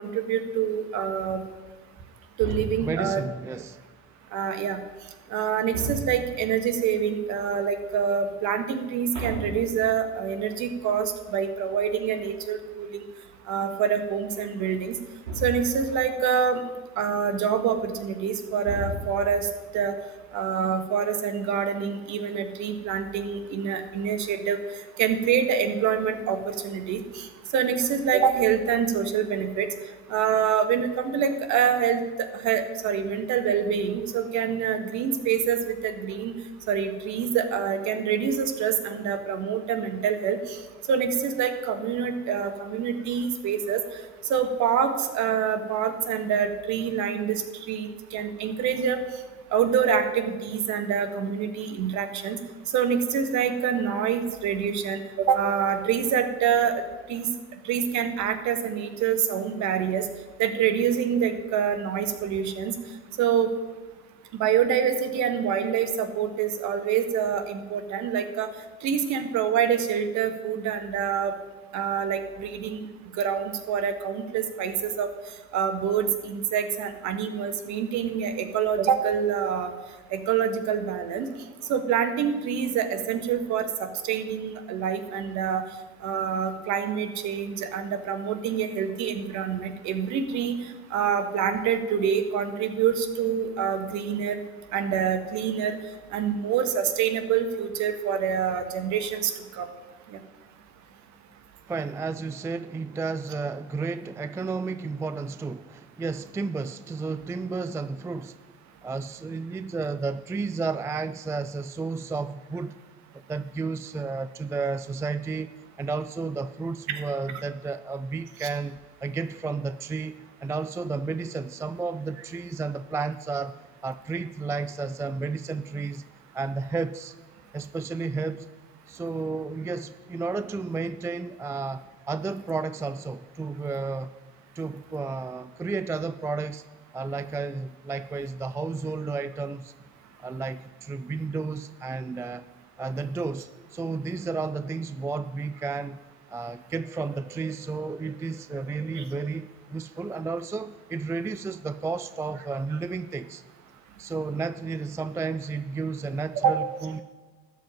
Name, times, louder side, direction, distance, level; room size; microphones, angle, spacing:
voice 1, 0.0-1.4 2.4-3.2 4.3-4.8 5.3-12.9 13.5-15.0 15.4-16.6 17.0-19.5 19.7-19.9 20.3-24.6 25.0-27.3 27.5-29.7 30.1-36.3 36.7-40.6 40.9-43.8 44.3-47.4 47.7-49.0 49.5-52.4 52.7-56.8 57.1-57.3 57.6-60.0 60.4-62.7 63.2-63.5 64.4-68.5 68.8-71.3 71.7-72.8 73.2-75.1 75.5-79.7 80.1-81.3 81.7-85.6 86.0-90.5 90.9-94.4 94.7-95.8 96.1-99.7 116.9-117.0 118.4-118.5 148.9-149.0 156.4-156.6, right 8 dB, 55° right, 1.6 m, -26 dB
sound 1, 2.4-3.1 5.7-6.5 9.1-10.3 15.2-15.9 18.6-19.4, right 2 dB, 90° right, 2.4 m, -34 dB
voice 2, 2.8-3.8 101.7-108.4 108.8-112.8 113.1-123.5 123.8-126.0 126.3-127.1 127.5-128.5 128.9-134.1 134.5-136.6 136.9-139.7 140.2-142.5 142.8-146.0 146.3-153.4 154.0-157.0, right 4 dB, 10° right, 0.3 m, -32 dB
13.0 x 5.2 x 8.9 m
hypercardioid pair, 80°, 34 cm